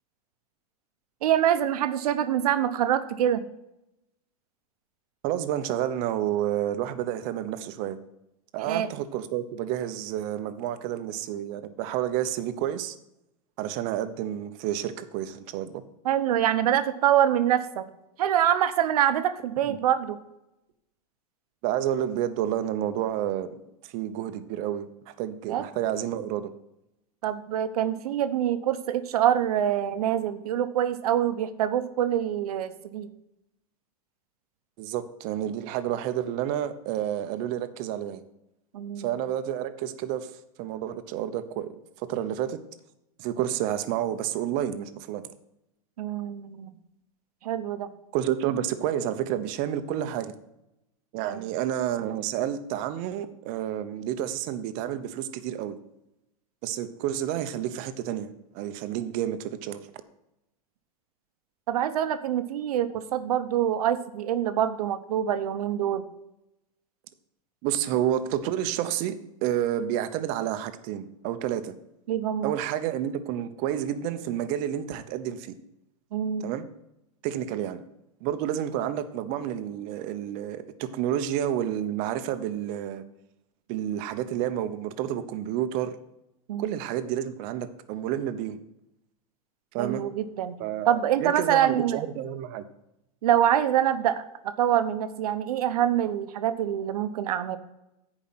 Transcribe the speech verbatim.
ايه يا مازن، محدش شايفك من ساعة ما اتخرجت كده؟ خلاص بقى انشغلنا والواحد بدأ يهتم بنفسه شوية. قعدت اخد إيه. كورسات وبجهز مجموعة كده من السي يعني بحاول اجهز سي في كويس علشان اقدم في شركة كويسة ان شاء الله. حلو، يعني بدأت تتطور من نفسك. حلو يا عم، احسن من قعدتك في البيت برضو. لا، عايز اقول لك بجد والله ان الموضوع فيه جهد كبير قوي، محتاج محتاج بجد؟ عزيمة وإرادة. طب كان في يا ابني كورس اتش ار نازل، بيقولوا كويس قوي وبيحتاجوه في كل السي في. بالظبط، يعني دي الحاجة الوحيدة اللي انا آه، قالوا لي ركز عليها. فانا بدأت اركز كده في في موضوع الاتش ار ده كويس الفترة اللي فاتت. في كورس هسمعه بس اونلاين مش اوفلاين. حلو ده. كورس اتش ار بس كويس على فكرة، بيشامل كل حاجة. يعني انا سألت عنه، آم، لقيته اساسا بيتعامل بفلوس كتير قوي. بس الكورس ده هيخليك في حتة تانية، هيخليك جامد في الاتش ار. طب عايزه اقول لك ان في كورسات برضو اي سي دي ال برضو مطلوبه اليومين دول. بص، هو التطوير الشخصي آه، بيعتمد على حاجتين او ثلاثة. ايه اول هما؟ حاجة ان انت تكون كويس جدا في المجال اللي انت هتقدم فيه. مم. تمام. تكنيكال يعني. برضو لازم يكون عندك مجموعة من ال- ال- التكنولوجيا والمعرفة بال بالحاجات اللي هي مرتبطة بالكمبيوتر. كل مم. الحاجات دي لازم يكون عندك ملم بيهم. حلو فاهمة؟ جدا. طب انت غير كده طبعا الاتش ار مثلا، ده اهم حاجه. لو عايزه انا ابدا اطور من نفسي، يعني ايه اهم الحاجات اللي ممكن اعملها؟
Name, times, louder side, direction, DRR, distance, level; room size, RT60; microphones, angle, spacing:
voice 1, 1.2-3.4 8.6-8.9 16.0-17.9 18.2-20.2 25.5-25.6 27.2-33.1 38.7-39.2 46.0-46.7 47.4-47.9 51.3-51.4 61.7-66.0 72.1-72.5 76.1-76.5 86.5-86.7 89.8-90.6 90.9-92.0 93.2-94.2 94.6-97.6, right 10 dB, 80° right, 11 dB, 0.9 m, -25 dB
voice 2, 5.2-8.0 8.5-13.0 13.6-15.8 19.6-19.8 21.6-23.6 23.8-26.5 34.8-38.2 39.0-40.3 40.6-41.7 42.1-42.6 43.2-45.3 48.1-50.3 51.1-55.8 56.6-59.8 67.6-71.7 72.4-75.5 76.4-76.7 77.2-77.8 78.2-83.0 83.7-86.0 86.6-88.6 89.7-90.0 90.6-92.6, right 11 dB, 45° right, 11 dB, 0.9 m, -30 dB
10.5 x 5.0 x 5.8 m, 0.87 s
supercardioid pair, 140°, 19 cm